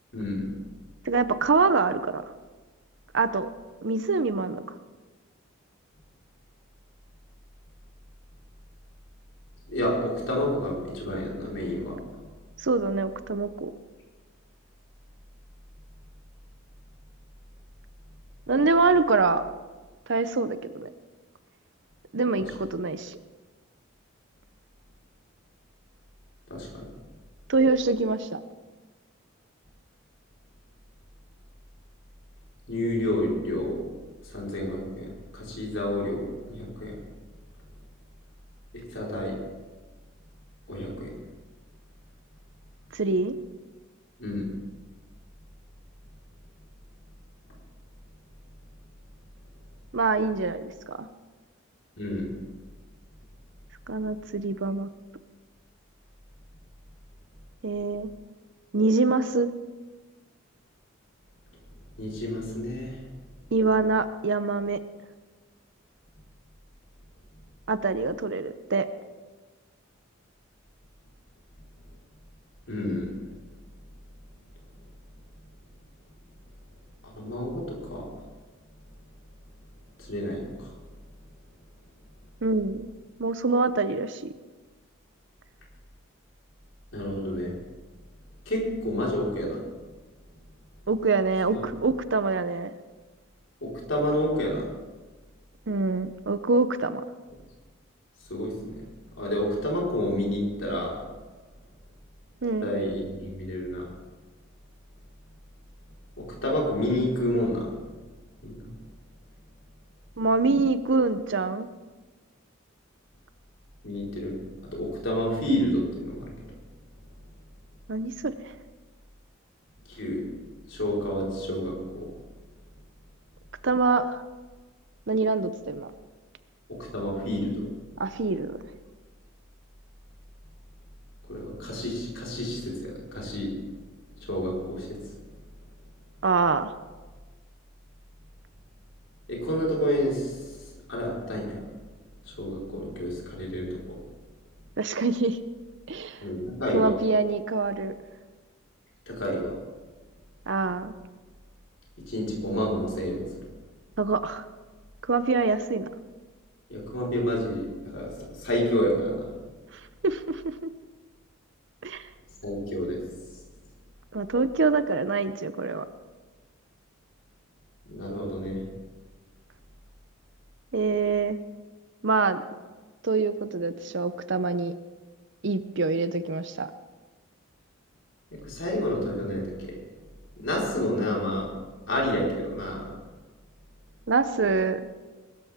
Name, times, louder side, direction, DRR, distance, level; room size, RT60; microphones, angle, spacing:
voice 1, 0.1-0.5 9.7-12.0 26.5-26.9 32.7-33.8 34.2-37.0 38.9-39.3 40.7-41.1 44.2-44.5 52.0-52.3 62.0-63.0 72.7-73.1 77.1-78.0 80.0-80.7 86.9-87.5 88.5-89.6 93.6-94.7 98.3-98.8 99.2-101.0 102.6-103.9 106.2-107.7 108.4-108.6 113.8-114.3 114.6-116.3 119.9-120.2 120.7-122.1 126.9-127.7 131.3-133.5 134.2-135.0 139.3-140.4 140.9-141.6 142.3-144.0 146.2-146.9 149.1-149.5 152.1-153.3 156.7-159.3 162.4-163.0 167.9-168.6 178.3-179.8 180.4-181.5 181.9-182.9, equal, 60° left, -3 dB, 4.5 m, -29 dB
voice 2, 1.0-2.2 3.1-3.5 3.8-4.6 12.6-13.7 18.5-19.4 20.1-20.9 22.1-23.2 27.5-28.4 42.9-43.4 49.9-51.1 53.9-54.9 57.6-58.1 58.7-59.5 63.5-64.8 67.7-68.9 82.4-82.9 83.2-84.3 90.9-92.7 95.7-97.0 102.4-102.7 110.2-111.7 117.9-118.5 123.6-124.2 125.1-125.9 128.0-128.5 136.2-136.7 144.8-145.4 145.9-146.2 146.7-147.9 150.5-150.9 154.0-154.4 155.1-155.9 160.0-160.7 161.8-162.1 164.1-165.9 170.7-171.4 172.0-172.4 173.0-174.7 175.4-176.7 184.1-184.8, right 3 dB, 55° right, 12 dB, 0.6 m, -25 dB
21.5 x 13.0 x 3.6 m, 1.3 s
head